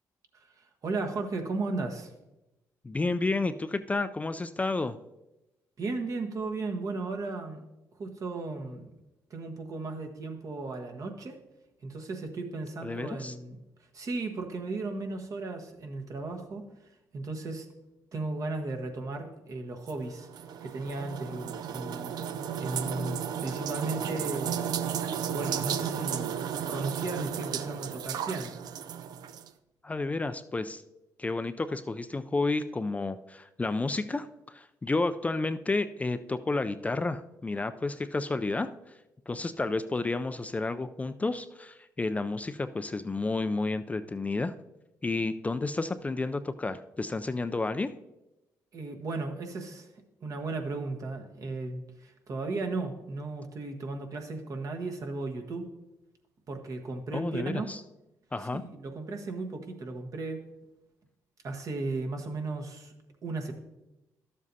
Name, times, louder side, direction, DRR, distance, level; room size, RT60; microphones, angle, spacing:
voice 1, 0.3-2.1 5.8-7.6 8.0-8.9 9.3-11.4 11.8-13.6 13.9-16.6 17.1-17.7 18.1-20.3 20.6-22.2 22.6-24.5 25.3-26.3 26.7-28.5 48.7-49.9 50.2-55.7 56.5-57.7 58.5-60.4 61.4-62.9 63.2-63.5, right 3 dB, 50° right, 4 dB, 1.2 m, -35 dB
voice 2, 2.8-5.0 12.8-13.3 29.8-30.8 31.2-39.0 39.3-44.5 45.0-47.9 57.1-57.8 58.3-58.6, left 3 dB, 20° left, 10 dB, 0.4 m, -31 dB
sound 1, 19.9-29.5, right 8 dB, 70° right, 0.4 m, -34 dB
12.0 x 7.4 x 2.7 m, 0.95 s
cardioid pair, 85°, 7 cm